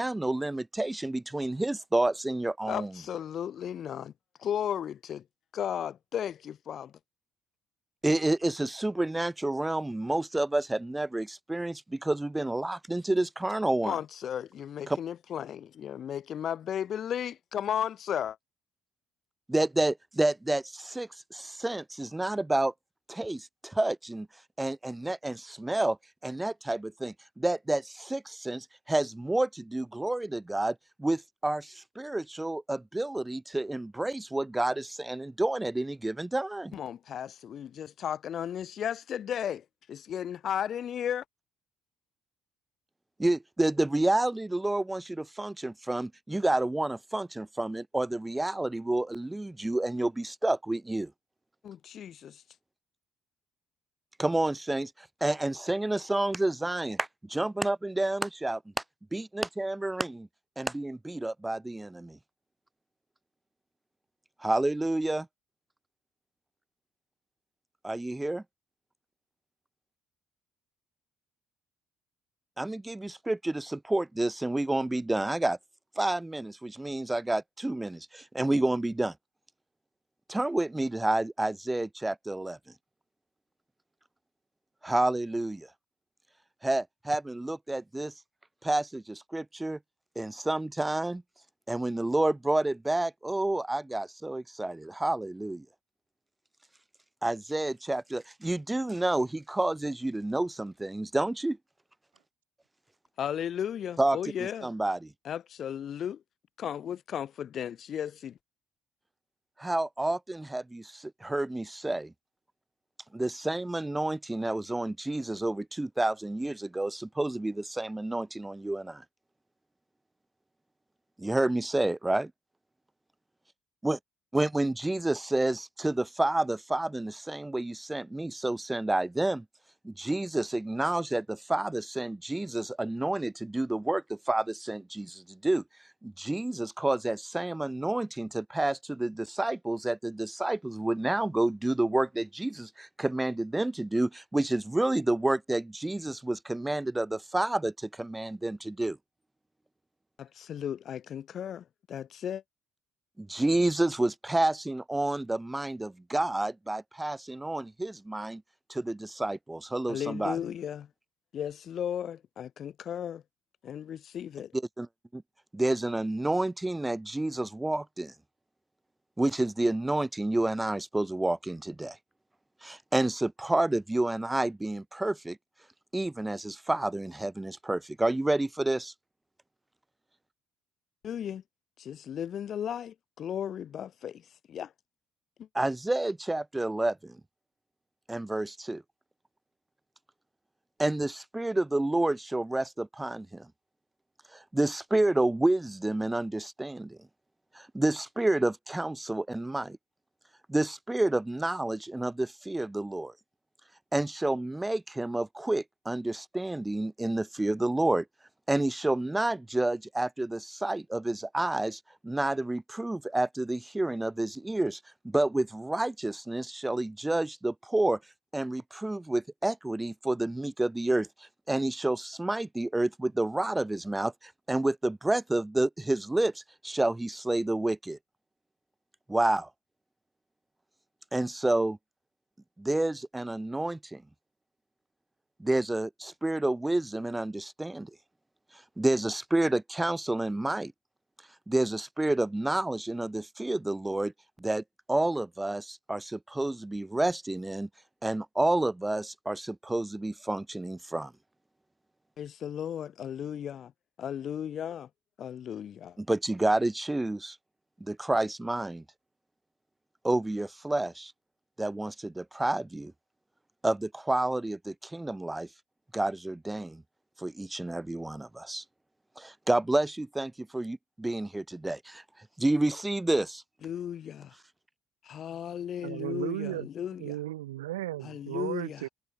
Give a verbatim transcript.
no limitation between his thoughts and your own. Absolutely none. Glory to God. Thank you, Father. It, it, it's a supernatural realm most of us have never experienced because we've been locked into this carnal Come one. on, sir. You're making it plain. You're making my baby leap. Come on, sir. That that that that sixth sense is not about taste, touch, and and and that, and smell and that type of thing. That that sixth sense has more to do, glory to God, with our spiritual ability to embrace what God is saying and doing at any given time. Come on, Pastor. We were just talking on this yesterday. It's getting hot in here. You, the, the reality the Lord wants you to function from, you got to want to function from it, or the reality will elude you and you'll be stuck with you. Oh, Jesus. Come on, saints. And, and singing the songs of Zion, jumping up and down and shouting, beating the tambourine, and being beat up by the enemy. Hallelujah. Are you here? I'm going to give you scripture to support this, and we're going to be done. I got five minutes, which means I got two minutes, and we're going to be done. Turn with me to Isaiah chapter eleven. Hallelujah. Ha- having looked at this passage of scripture in some time, and when the Lord brought it back, oh, I got so excited. Hallelujah. Isaiah chapter, you do know he causes you to know some things, don't you? Hallelujah. Talk oh, to yeah. me, somebody. Absolute, com- with confidence. Yes, he. How often have you heard me say, the same anointing that was on Jesus over two thousand years ago is supposed to be the same anointing on you and I? You heard me say it, right? When, when, when Jesus says to the Father, Father, in the same way you sent me, so send I them, Jesus acknowledged that the Father sent Jesus anointed to do the work the Father sent Jesus to do. Jesus caused that same anointing to pass to the disciples, that the disciples would now go do the work that Jesus commanded them to do, which is really the work that Jesus was commanded of the Father to command them to do. Absolute. I concur. That's it. Jesus was passing on the mind of God by passing on his mind to the disciples. Hello, somebody. Hallelujah. Yes, Lord. I concur and receive it. There's an, there's an anointing that Jesus walked in, which is the anointing you and I are supposed to walk in today. And it's a part of you and I being perfect, even as his Father in heaven is perfect. Are you ready for this? Hallelujah. Just living the life. Glory by faith. Yeah. Isaiah chapter eleven and verse two. And the Spirit of the Lord shall rest upon him, the Spirit of wisdom and understanding, the Spirit of counsel and might, the Spirit of knowledge and of the fear of the Lord, and shall make him of quick understanding in the fear of the Lord. And he shall not judge after the sight of his eyes, neither reprove after the hearing of his ears, but with righteousness shall he judge the poor, and reprove with equity for the meek of the earth. And he shall smite the earth with the rod of his mouth, and with the breath of the, his lips shall he slay the wicked. Wow. And so there's an anointing. There's a spirit of wisdom and understanding. There's a spirit of counsel and might. There's a spirit of knowledge and of the fear of the Lord that all of us are supposed to be resting in, and all of us are supposed to be functioning from. Praise the Lord. Hallelujah. Hallelujah. Hallelujah. But you got to choose the Christ mind over your flesh that wants to deprive you of the quality of the kingdom life God has ordained for each and every one of us. God bless you. Thank you for you being here today. Do you receive this? Hallelujah. Hallelujah. Hallelujah. Hallelujah. Hallelujah.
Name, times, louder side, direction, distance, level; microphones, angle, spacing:
voice 1, 0.0-2.9 8.0-14.0 14.9-15.0 19.5-22.7 23.1-24.3 24.6-26.0 26.2-36.8 43.2-51.1 54.2-58.6 59.1-60.3 60.6-62.2 64.4-65.3 67.8-68.4 72.6-75.6 76.0-79.1 80.3-82.6 84.8-85.7 86.6-88.1 88.6-89.8 90.1-91.2 91.7-95.6 97.2-101.6 104.0-104.2 104.6-105.1 109.6-112.1 113.1-119.0 121.2-122.3 123.8-124.0 124.3-129.4 129.8-135.6 136.0-149.0 153.2-158.4 158.7-160.4 164.5-164.9 165.1-165.2 165.5-168.1 169.2-172.0 172.6-175.4 175.9-178.9 185.5-187.2 188.1-188.8 190.8-193.5 194.3-197.0 197.5-199.8 200.5-203.1 203.9-208.0 208.5-214.8 215.0-218.0 218.3-228.0 229.1-229.5 231.1-231.8 232.6-234.0 235.4-237.9 238.5-240.7 241.5-244.1 244.4-247.7 248.0-251.1 256.0-257.4 257.8-258.8 260.0-261.1 261.6-262.9 263.6-265.5 265.9-266.8 267.2-268.6 269.2-272.0 272.4-273.4, right 2 dB, 15° right, 1.6 m, -29 dB
voice 2, 2.7-4.1 4.4-5.2 5.5-6.9 13.8-18.4 36.7-41.2 51.6-52.4 103.2-104.7 105.2-106.2 106.6-108.4 150.2-152.4 159.9-160.9 161.3-163.2 163.6-164.5 181.0-181.4 181.8-184.7 185.4-185.5 252.2-253.7 254.0-254.9 255.2-256.0 273.6-274.3 275.0-277.2 278.0-278.9, left 9 dB, 55° left, 6.9 m, -35 dB
voice 3, 275.8-276.7 277.0-278.9, right 15 dB, 85° right, 3.5 m, -35 dB
hypercardioid pair, 50°, 0 cm